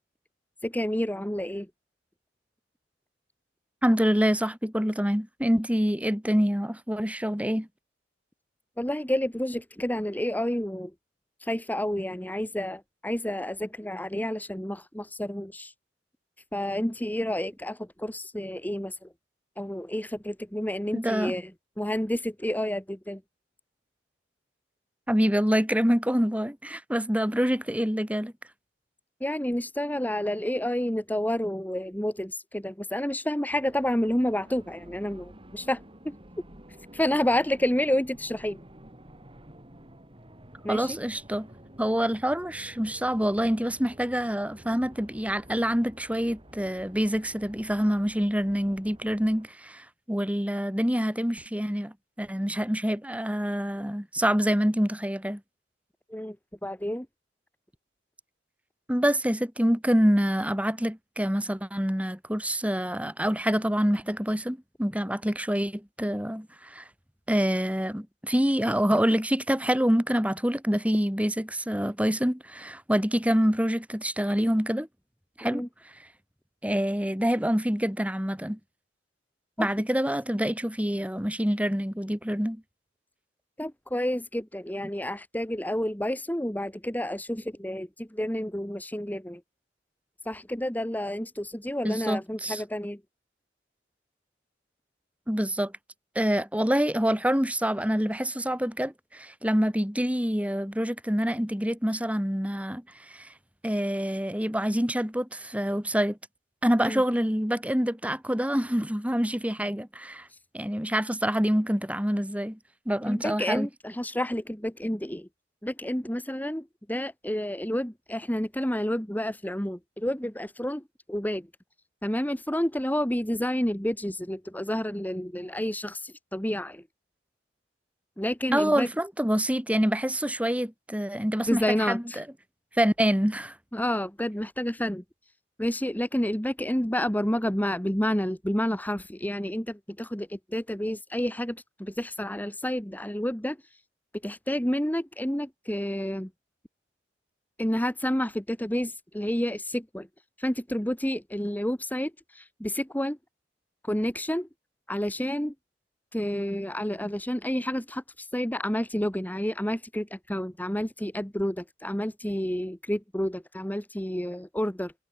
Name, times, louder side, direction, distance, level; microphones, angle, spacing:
voice 1, 0.6-1.7 8.8-10.9 11.4-15.7 16.5-19.1 19.6-21.5 21.8-23.2 29.2-36.2 36.9-38.6 40.6-41.0 56.1-56.4 56.6-57.1 75.4-75.7 79.6-79.7 83.6-89.4 90.2-93.0 106.8-107.0 113.1-115.3 115.6-120.8 121.1-121.5 122.0-126.8 128.2-128.9 131.5-132.2 133.7-135.0 135.6-143.6 144.2-146.3 147.6-150.1 150.4-153.2 153.8-154.5 154.9-155.5 156.1-164.9, left 1 dB, 10° left, 2.2 m, -29 dB
voice 2, 3.8-7.7 20.9-21.3 25.1-28.3 40.7-41.5 41.8-55.4 58.9-66.8 67.3-74.9 75.4-75.6 76.6-78.6 79.6-82.6 91.8-92.6 95.3-95.7 96.1-103.3 103.6-106.2 106.6-110.3 110.5-112.6 112.9-113.7 128.5-132.2 132.8-133.5, equal, 10° right, 2.8 m, -26 dB
sound 1, 33.5-49.5, right 1 dB, 30° right, 6.7 m, -51 dB
head